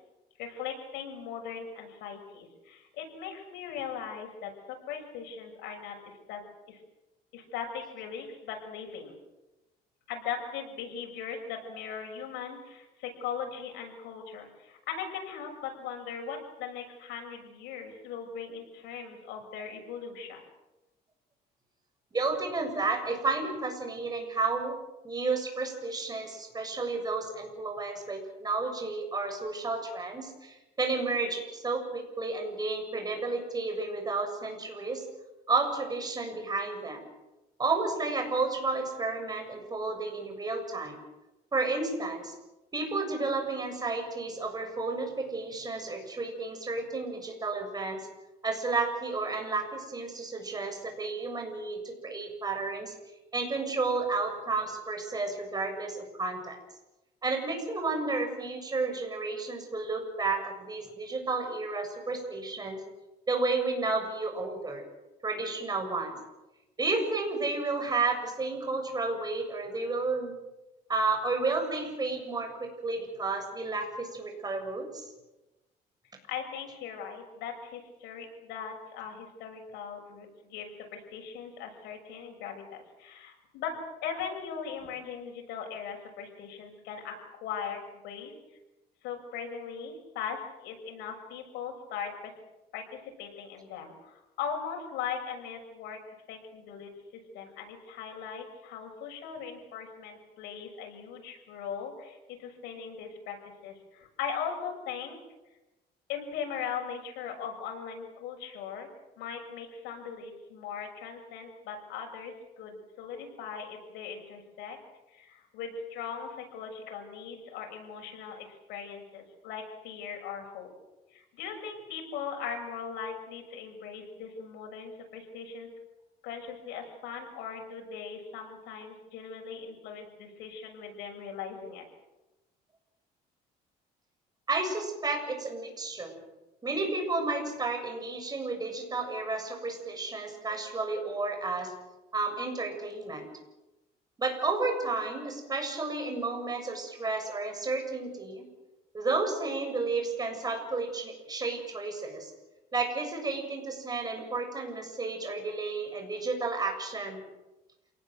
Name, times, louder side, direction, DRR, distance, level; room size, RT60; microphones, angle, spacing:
voice 1, 0.4-6.8 7.3-9.2 10.1-20.4 76.3-83.8 84.0-87.2 87.4-88.3 89.0-92.3 92.7-96.0 96.3-96.9 97.3-105.2 106.1-108.9 109.2-114.8 115.1-120.7 121.1-125.7 126.2-131.8, left 7 dB, 90° left, 3 dB, 7.0 m, -39 dB
voice 2, 22.1-24.8 25.0-35.0 35.5-37.0 37.6-41.0 41.5-42.3 42.7-48.0 48.4-52.9 53.3-56.6 57.2-62.8 63.3-64.8 65.2-66.2 66.8-70.3 70.9-75.0 134.5-136.2 136.6-141.7 142.1-143.3 144.2-148.5 148.9-152.3 152.7-157.2, right 3 dB, 25° right, 4 dB, 7.4 m, -32 dB
28.0 x 19.0 x 7.8 m, 1.0 s
cardioid pair, 110°, 17 cm